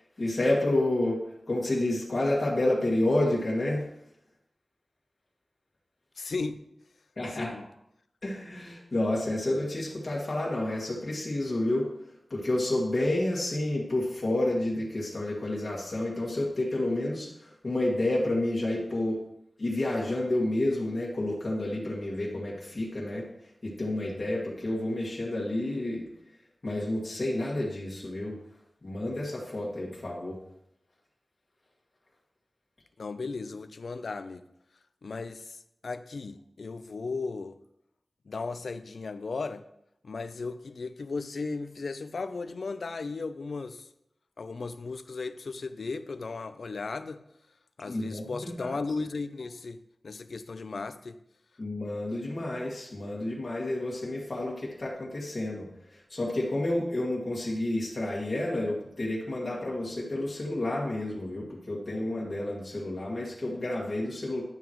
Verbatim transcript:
Isso aí é pro, como se diz, quase a tabela periódica, né? Sim, sim. Nossa, essa eu não tinha escutado falar não, essa eu preciso, viu? Porque eu sou bem assim por fora de, de questão de equalização, então se eu ter pelo menos uma ideia para mim já ir, pô, ir viajando eu mesmo, né? Colocando ali para mim ver como é que fica, né? E ter uma ideia, porque eu vou mexendo ali, mas não sei nada disso, viu? Manda essa foto aí, por favor. Não, beleza, eu vou te mandar, amigo. Mas aqui eu vou dar uma saidinha agora, mas eu queria que você me fizesse o favor de mandar aí algumas algumas músicas aí pro seu C D para eu dar uma olhada. Às vezes Mando posso te dar uma demais. luz aí nesse nessa questão de master. Mando demais, mando demais. Aí você me fala o que está acontecendo. Só porque como eu, eu não consegui extrair ela, eu teria que mandar para você pelo celular mesmo, viu? Porque eu tenho uma dela no celular, mas que eu gravei do celular.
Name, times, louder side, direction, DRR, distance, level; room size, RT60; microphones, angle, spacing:
voice 1, 0.2-1.2 1.5-3.9 7.2-7.7 8.2-11.9 12.3-19.2 19.6-26.0 26.6-28.4 28.8-30.4 47.9-48.7 51.6-64.4, left 1 dB, 45° left, -6 dB, 1.9 m, -30 dB
voice 2, 6.2-6.6 7.3-7.6 33.0-34.4 35.0-37.6 38.3-39.6 40.0-43.9 44.4-47.2 47.8-51.2, left 4 dB, 75° left, 11 dB, 0.5 m, -36 dB
10.5 x 7.1 x 3.1 m, 0.76 s
wide cardioid pair, 85°, 0 cm